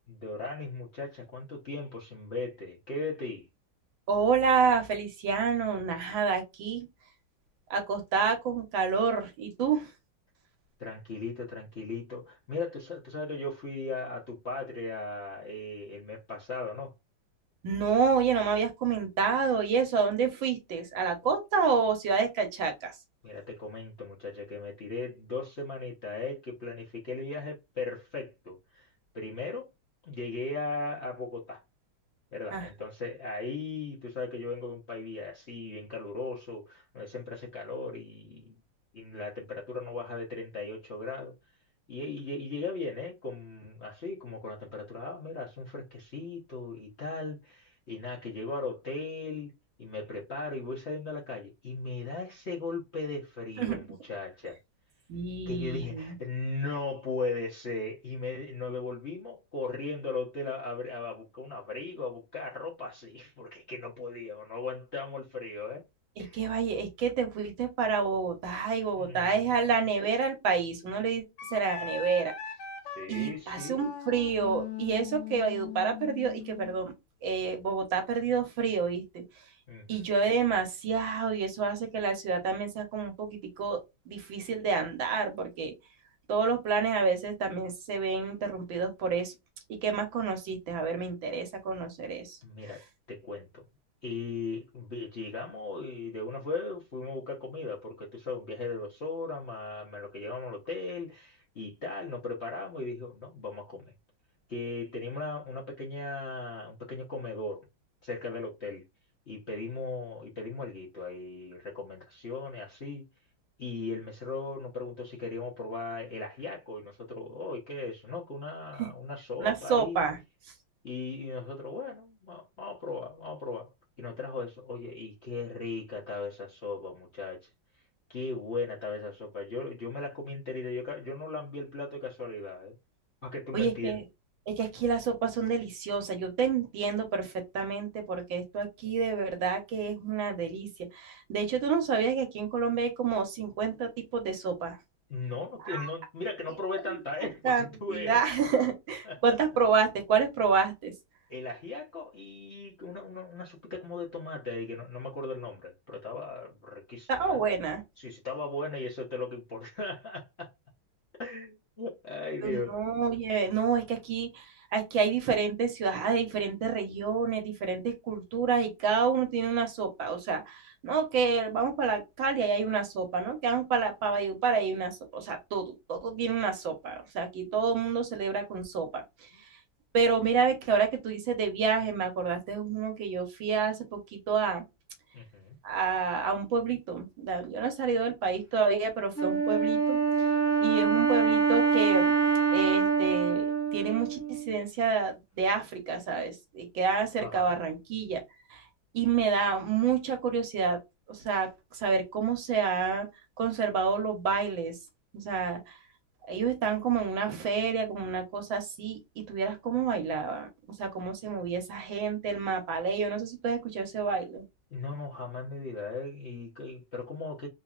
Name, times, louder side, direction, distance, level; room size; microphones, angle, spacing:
voice 1, 0.1-3.4 10.8-16.9 23.2-28.9 29.1-29.7 30.0-31.6 32.3-38.6 38.9-41.3 41.9-49.5 49.8-54.6 55.5-65.8 66.2-66.4 69.0-69.6 72.9-73.9 79.7-80.1 92.4-92.8 93.1-93.6 94.0-103.9 104.5-107.6 108.0-108.8 109.3-113.0 113.6-120.0 120.8-123.7 124.0-127.4 128.1-132.7 133.2-134.0 145.1-148.2 149.0-149.2 151.3-157.4 158.0-160.5 161.2-162.7 185.1-185.6 197.2-197.6 214.7-217.5, left 3 dB, 45° left, 1.0 m, -37 dB
voice 2, 4.1-6.9 7.7-9.9 17.6-22.9 32.5-32.7 53.6-53.8 55.1-56.1 66.2-71.2 71.5-72.3 73.1-76.9 77.2-79.2 79.9-83.8 84.1-85.7 86.3-89.3 89.7-92.4 118.8-118.9 119.4-120.2 133.5-134.0 134.5-144.8 145.6-145.9 146.9-147.0 147.4-150.9 157.1-157.8 162.4-179.3 179.9-184.6 185.6-190.0 190.6-192.1 192.5-198.2 198.5-198.6 198.9-200.8 201.1-203.1 203.4-204.7 205.1-205.7 206.3-209.0 209.3-210.5 210.8-214.4, right 5 dB, 75° right, 1.7 m, -29 dB
Wind instrument woodwind instrument, 71.4-76.8, left 9 dB, 60° left, 1.3 m, -40 dB
Wind instrument woodwind instrument 2, 189.2-194.6, right 6 dB, 15° left, 0.5 m, -25 dB
3.9 x 2.8 x 2.3 m
omnidirectional pair, 2.2 m